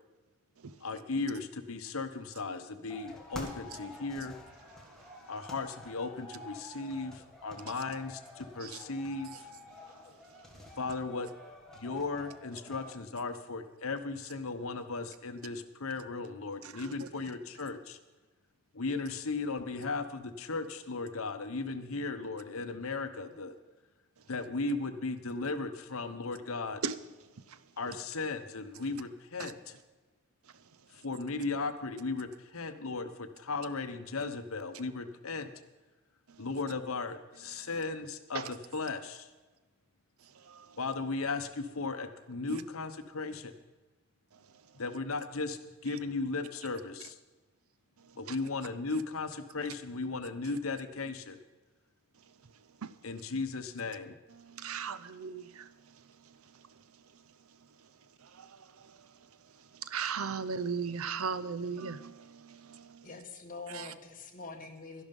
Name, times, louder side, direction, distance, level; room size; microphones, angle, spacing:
voice 1, 0.8-4.4 5.3-9.5 10.8-11.3 11.8-18.0 18.7-23.5 24.3-26.8 27.8-29.7 31.0-35.5 36.4-39.3 40.8-43.5 44.8-47.1 48.2-51.4 53.0-54.1, left 3 dB, 70° left, 1.0 m, -36 dB
sound 1, 2.9-12.9, left 1 dB, ahead, 1.8 m, -49 dB
voice 2, 16.7-17.3 26.8-27.0 27.5-27.6 29.4-29.5 36.4-36.5 38.3-38.5 40.5-40.8 42.5-42.6 48.3-48.4 52.8-52.9 54.3-55.7 58.2-59.0 59.8-63.1 63.7-63.9, right 6 dB, 80° right, 0.7 m, -38 dB
voice 3, 63.0-65.0, left 3 dB, 40° left, 1.6 m, -45 dB
12.5 x 11.0 x 5.4 m
head